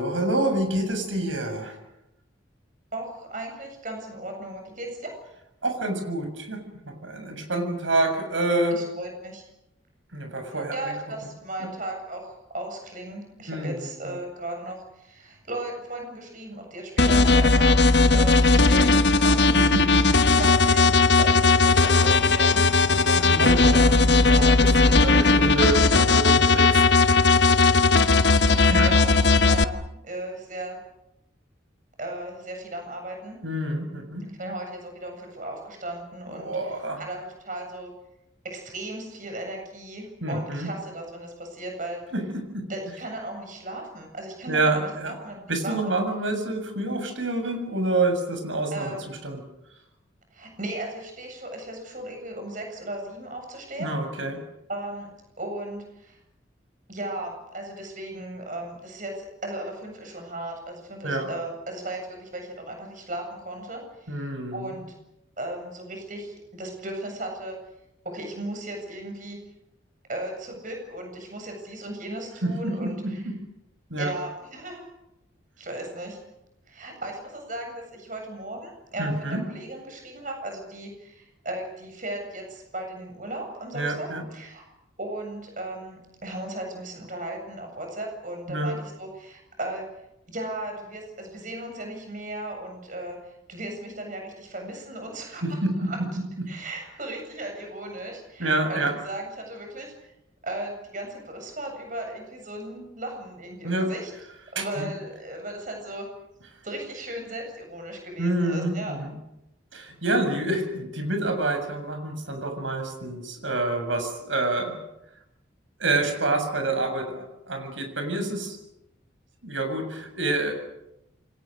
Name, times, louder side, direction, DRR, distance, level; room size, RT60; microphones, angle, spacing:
voice 1, 0.0-1.8 5.6-8.8 10.1-10.8 13.5-13.8 18.0-18.2 19.7-20.0 23.1-23.8 24.1-27.3 28.7-28.9 33.4-34.3 36.3-37.0 40.2-40.7 42.1-42.7 44.5-45.1 45.5-49.4 53.8-54.4 61.0-61.3 64.1-64.7 72.4-73.4 73.9-74.1 79.0-79.4 83.7-84.2 88.5-88.7 95.4-95.9 98.4-98.9 103.6-103.9 104.6-104.9 108.2-109.1 109.7-114.7 115.8-118.6 119.4-120.5, right 2 dB, 90° right, 5 dB, 7.3 m, -27 dB
voice 2, 2.9-5.1 8.7-9.4 10.5-24.5 28.5-30.8 32.0-33.4 34.2-37.9 38.4-42.0 42.7-46.0 46.2-46.3 48.7-49.0 50.3-53.9 54.7-55.1 55.4-56.2 56.9-64.9 65.4-67.5 68.0-69.4 70.1-73.3 74.0-74.8 75.6-76.2 76.7-84.6 85.0-89.8 90.3-93.2 93.5-96.0 96.5-99.9 100.4-104.1 104.5-106.1 106.6-109.0, right 1 dB, 45° right, 3 dB, 7.9 m, -36 dB
sound 1, 17.0-29.6, left 3 dB, 65° left, 1.2 m, -18 dB
29.0 x 24.5 x 6.6 m, 0.85 s
head